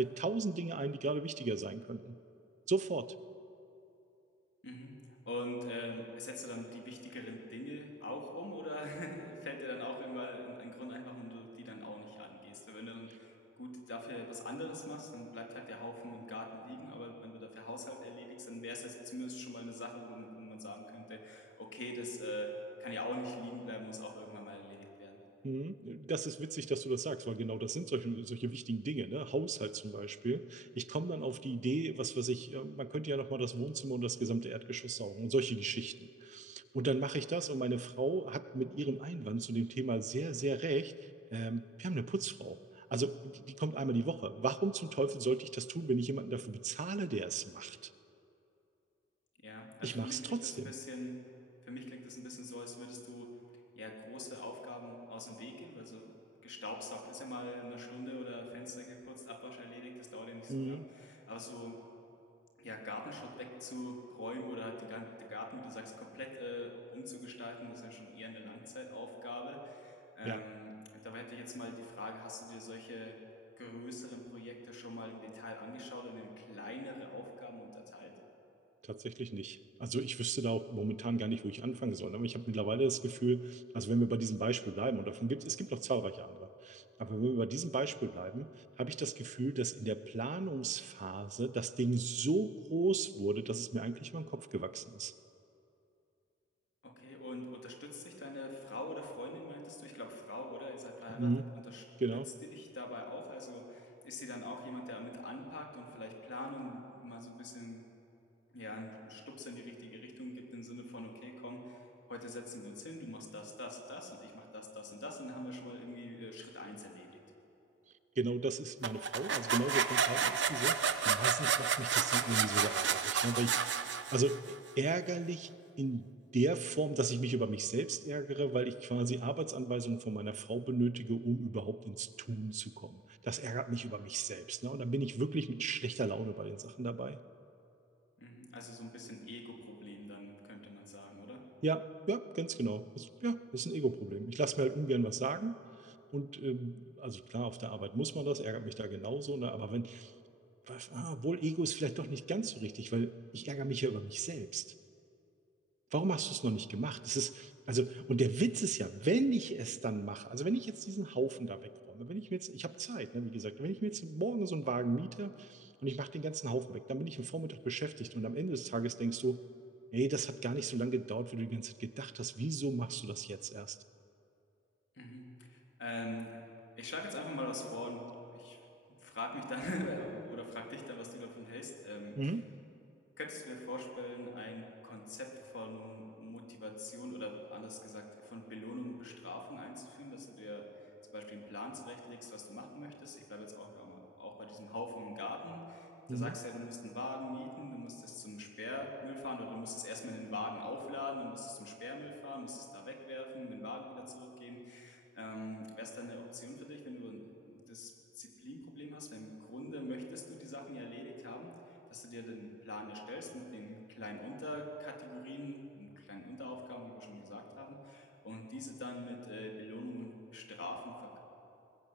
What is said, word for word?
tausend Dinge ein, die gerade wichtiger sein könnten. Sofort. Mhm. Und, ähm, setzt du dann die wichtigeren Dinge auch um oder fällt dir dann auch irgendwann ein ein Grund ein, warum du die dann auch nicht angehst? Weil wenn du dann gut dafür was anderes machst, dann bleibt halt der Haufen im Garten liegen, aber wenn du dafür Haushalt erledigst, dann wäre es jetzt zumindest schon mal eine Sache, wo wo man sagen könnte: „Okay, das, äh, kann ja auch nicht liegen bleiben, muss auch irgendwann mal erledigt werden.“ Mhm. Das ist witzig, dass du das sagst, weil genau das sind solche solche wichtigen Dinge, ne? Haushalt zum Beispiel. Ich komme dann auf die Idee, was weiß ich, äh, man könnte ja noch mal das Wohnzimmer und das gesamte Erdgeschoss saugen und solche Geschichten. Und dann mache ich das und meine Frau hat mit ihrem Einwand zu dem Thema sehr, sehr recht. Ähm, wir haben eine Putzfrau. Also, die die kommt einmal die Woche. Warum zum Teufel sollte ich das tun, wenn ich jemanden dafür bezahle, der es macht? Ja, also Ich für mache es mich klingt das 'n trotzdem. bisschen für mich klingt das 'n bisschen so, als würdest du, ja, große Aufgaben aus dem Weg gehen. Also, gestaubsaugt ist ja mal in 'ner Stunde oder Fenster geputzt, Abwasch erledigt, das dauert ja nicht so lang. Mhm. Aber so, ja, Gartenschutz wegzuräumen oder die gan den Garten, wie du sagst, komplett, äh, umzugestalten, das ist ja schon eher 'ne Langzeitaufgabe. Ja. Ähm, da hätte ich jetzt mal die Frage: Hast du dir solche größeren Projekte schon mal im Detail angeschaut und in kleinere Aufgaben unterteilt? Tatsächlich nicht. Also, ich wüsste da auch momentan gar nicht, wo ich anfangen soll. Aber ich habe mittlerweile das Gefühl, also, wenn wir bei diesem Beispiel bleiben und davon gibt es gibt noch zahlreiche andere. Aber wenn wir bei diesem Beispiel bleiben, habe ich das Gefühl, dass in der Planungsphase das Ding so groß wurde, dass es mir eigentlich über 'n Kopf gewachsen ist. Okay, und unterstützt dich deine Frau oder Freundin, meintest du? Ich glaube Frau, oder? Ihr seid verheiratet. Mhm. Genau. Unterstützt die dich dabei auch? Also, ist sie dann auch jemand, der mit anpackt und vielleicht Planung mal so 'n bisschen, ja, 'n Stupser in die richtige Richtung gibt im Sinne von: „Okay, komm, heute setzen wir uns hin, du machst das, das, das und ich mache das, das und das und dann haben wir schon mal irgendwie, äh, Schritt eins erledigt.“ Genau das ist meine Frau. Also, genau so vom Typ ist die so. Und meistens macht mich das dann irgendwie sogar ärgerlich, ne, weil ich also, ärgerlich in der Form, dass ich mich über mich selbst ärgere, weil ich quasi Arbeitsanweisungen von meiner Frau benötige, um überhaupt ins Tun zu kommen. Das ärgert mich über mich selbst, ne? Und dann bin ich wirklich mit schlechter Laune bei den Sachen dabei. Mhm, also, so 'n bisschen Ego-Problem dann, könnte man sagen, oder? Ja, ja, ganz genau. Das ja, das ist 'n Ego-Problem. Ich lasse mir halt ungern was sagen und, ähm also, klar, auf der Arbeit muss man das, ärgert mich da genauso, ne? Aber wenn was ah, obwohl Ego ist vielleicht doch nicht ganz so richtig, weil ich ärgere mich ja über mich selbst. Warum hast du's noch nicht gemacht? Das ist also und der Witz ist ja, wenn ich es dann mache also, wenn ich jetzt diesen Haufen da wegräume, wenn ich mir jetzt ich habe Zeit, ne, wie gesagt, wenn ich mir jetzt morgen so 'n Wagen miete und ich mache den ganzen Haufen weg, dann bin ich 'n Vormittag beschäftigt und am Ende des Tages denkst du: „Ey, das hat gar nicht so lange gedauert, wie du die ganze Zeit gedacht hast. Wieso machst du das jetzt erst?“ Mhm. Ähm, ich schlage jetzt einfach mal was vor und ich frage mich dann oder frage dich dann, was du davon hältst. Ähm, Mhm. könntest du dir vorstellen, ein Konzept von Motivation oder anders gesagt, von Belohnung und Bestrafung einzuführen, dass du dir zum Beispiel 'n Plan zurechtlegst, was du machen möchtest? Ich bleibe jetzt auch auch bei diesem Haufen im Garten. Da sagst du Mhm. ja, du musst 'n Wagen mieten, du musst es zum Sperrmüll fahren oder du musst es erst mal in den Wagen aufladen, dann musst es zum Sperrmüll fahren, musst es da wegwerfen, den Wagen wieder zurückgeben. Ähm, wäre es dann 'ne Option für dich, wenn du 'n Disziplinproblem hast? Weil im Grunde möchtest du die Sachen ja erledigt haben, dass du dir den Plan erstellst mit den kleinen Unterkategorien und kleinen Unteraufgaben, wie wir schon gesagt haben, und diese dann mit, äh, Belohnung und Strafen verk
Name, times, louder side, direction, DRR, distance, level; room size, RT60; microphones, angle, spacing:
voice 1, 0.0-2.2 2.7-3.1 25.4-40.9 41.3-47.9 49.8-50.7 60.5-60.8 70.2-70.4 78.8-88.5 88.8-95.1 101.1-101.4 102.0-102.3 118.2-125.5 125.8-126.1 126.3-137.2 141.6-145.6 145.8-150.1 150.7-154.7 155.9-169.4 169.9-173.8 182.2-182.5 196.1-196.4, right 3 dB, 40° right, 14 dB, 0.6 m, -35 dB
voice 2, 5.3-22.5 22.8-25.2 49.4-51.2 51.6-53.3 53.8-56.1 56.4-61.8 62.6-70.7 71.0-73.2 73.6-78.1 96.8-101.3 101.6-101.8 102.1-102.2 102.5-107.8 108.5-117.2 138.2-141.4 175.0-176.4 176.8-178.6 179.0-182.4 183.2-190.7 191.1-221.2, left 1 dB, 75° left, 1 dB, 3.5 m, -44 dB
sound 1, 118.8-124.5, right 7 dB, 75° right, 1.1 m, -31 dB
22.0 x 20.0 x 9.1 m, 2.7 s
head